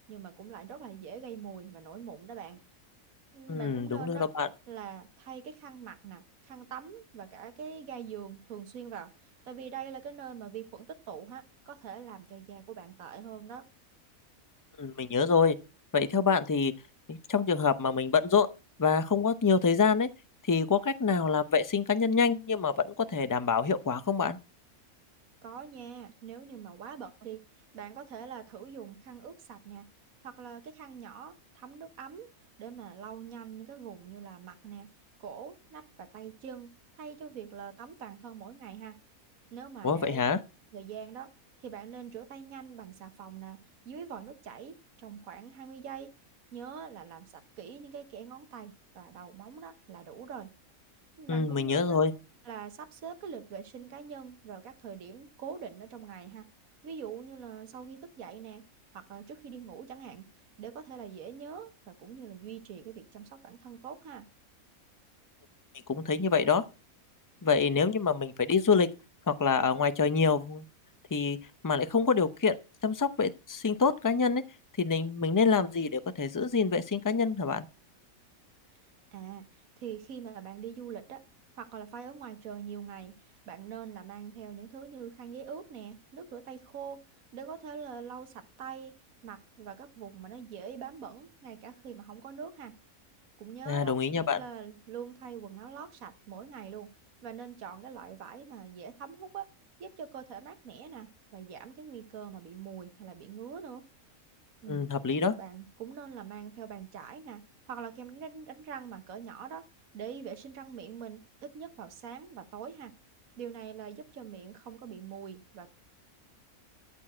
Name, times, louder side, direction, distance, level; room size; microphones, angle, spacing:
voice 1, 0.1-2.6 3.3-4.3 4.7-9.1 9.4-13.6 25.4-27.4 27.7-29.9 30.2-32.3 32.6-34.9 35.2-36.7 37.0-39.0 39.5-40.2 40.7-41.3 41.6-43.6 43.8-46.1 46.5-50.5 51.2-52.0 52.4-56.5 56.8-58.6 58.9-60.3 60.6-64.3 79.1-81.2 81.5-83.2 83.5-87.0 87.3-89.0 89.2-92.7 93.4-94.0 94.3-96.9 97.2-99.5 99.8-103.9 104.6-104.9 105.3-109.7 109.9-112.9 113.4-115.7, right 7 dB, 75° right, 1.5 m, -44 dB
voice 2, 3.5-4.5 14.8-15.6 15.9-16.7 17.1-18.5 18.8-20.1 20.4-24.4 39.8-40.4 51.3-52.1 65.9-66.6 67.4-68.9 69.3-70.6 71.1-71.4 71.6-72.6 72.8-74.4 74.8-77.7 93.7-94.4 104.7-105.3, left 5 dB, 25° left, 0.4 m, -26 dB
13.5 x 4.5 x 7.4 m
omnidirectional pair, 1.5 m